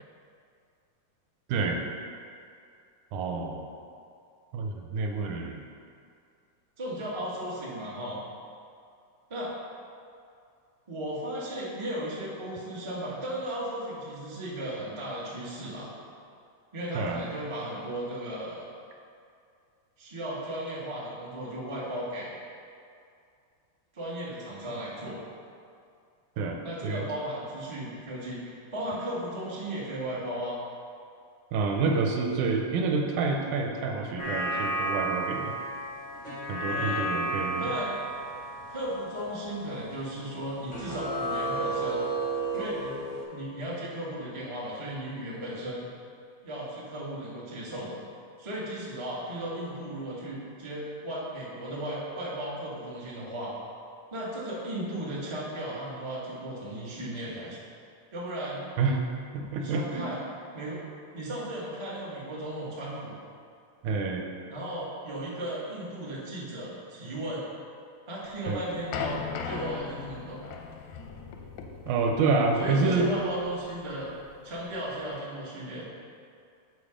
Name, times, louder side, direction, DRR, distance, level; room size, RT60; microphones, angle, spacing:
voice 1, 1.5-1.8 3.1-3.6 4.5-5.6 16.9-17.2 26.4-26.6 26.8-27.0 31.5-35.5 36.5-37.7 58.8-59.0 59.3-60.1 63.8-64.3 68.5-68.6 71.9-73.1, right 4 dB, 75° right, 2 dB, 2.0 m, -28 dB
voice 2, 6.8-8.2 9.3-9.5 10.9-15.9 16.7-18.6 20.0-22.4 23.9-25.2 26.6-30.6 36.6-37.1 37.6-37.9 38.7-42.0 42.5-43.0 43.3-45.8 46.4-48.0 48.4-53.5 54.1-57.6 58.1-58.7 59.6-60.2 60.5-60.8 61.1-63.1 64.5-67.5 68.1-70.5 72.6-74.1 74.4-75.9, right 1 dB, 50° right, -7 dB, 0.3 m, -35 dB
sound 1, 34.2-40.4 40.7-43.2, right 2 dB, 40° left, 0.5 m, -32 dB
sound 2, 68.3-75.1, left 6 dB, 80° left, 1.7 m, -39 dB
7.0 x 6.3 x 5.0 m, 2.4 s
omnidirectional pair, 3.7 m